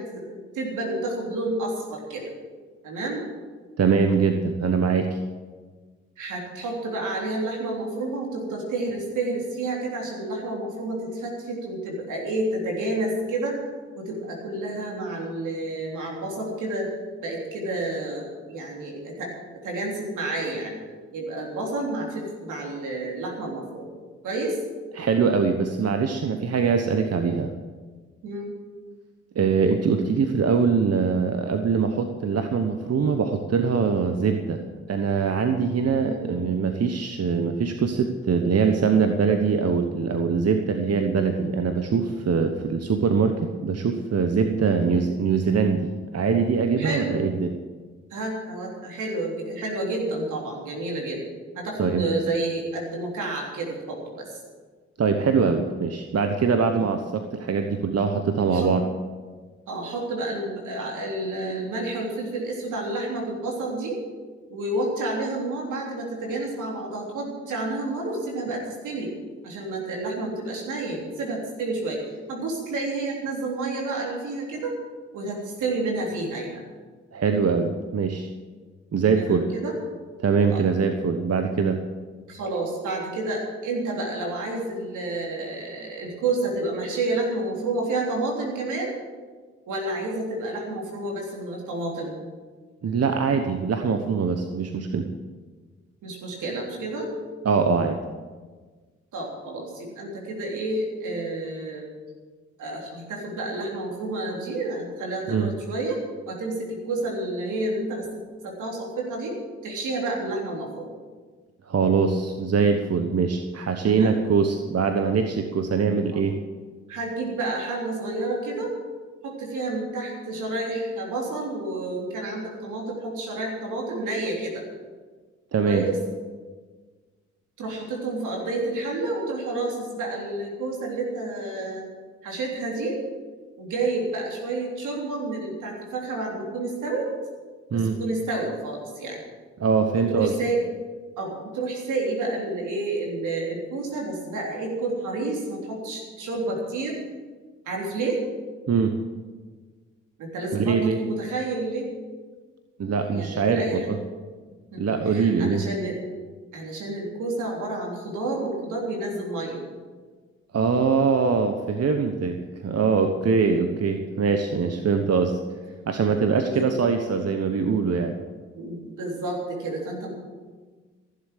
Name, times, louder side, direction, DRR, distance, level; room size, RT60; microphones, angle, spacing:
voice 1, 0.0-2.3 2.8-3.2 6.2-13.6 14.0-16.9 17.2-19.3 19.6-20.8 21.1-23.9 24.2-24.6 28.2-28.6 36.0-36.3 44.6-44.9 46.8-47.2 48.1-51.2 51.6-54.4 58.5-58.7 59.7-64.0 64.5-69.1 69.4-72.0 72.3-74.7 75.1-76.6 79.2-79.8 80.5-80.7 82.3-89.0 89.7-92.1 96.0-97.1 99.1-101.9 102.6-106.0 106.3-108.1 108.4-109.3 109.6-110.9 113.9-114.2 116.1-116.2 116.9-118.7 119.2-124.6 125.7-126.0 127.6-131.9 132.2-133.0 133.6-137.1 137.7-139.2 139.9-140.6 141.2-146.9 147.7-148.2 150.2-151.9 153.1-153.9 154.7-156.0 156.5-159.6 163.4-163.7 164.5-164.8 166.4-166.8 168.6-170.1, right 2 dB, 80° right, -1 dB, 3.5 m, -30 dB
voice 2, 3.8-5.2 25.0-27.5 29.3-34.6 34.9-47.5 51.8-52.0 55.0-58.8 77.1-78.3 78.9-79.5 80.2-81.8 92.8-95.1 97.4-98.0 105.3-105.5 111.7-116.4 125.5-125.9 137.7-138.0 139.6-140.3 148.7-149.0 150.5-151.0 152.8-154.0 154.8-155.6 160.5-165.4 165.9-168.1, right 5 dB, 55° right, 6 dB, 1.2 m, -23 dB
15.0 x 7.7 x 9.1 m, 1.4 s
supercardioid pair, 45°, 30 cm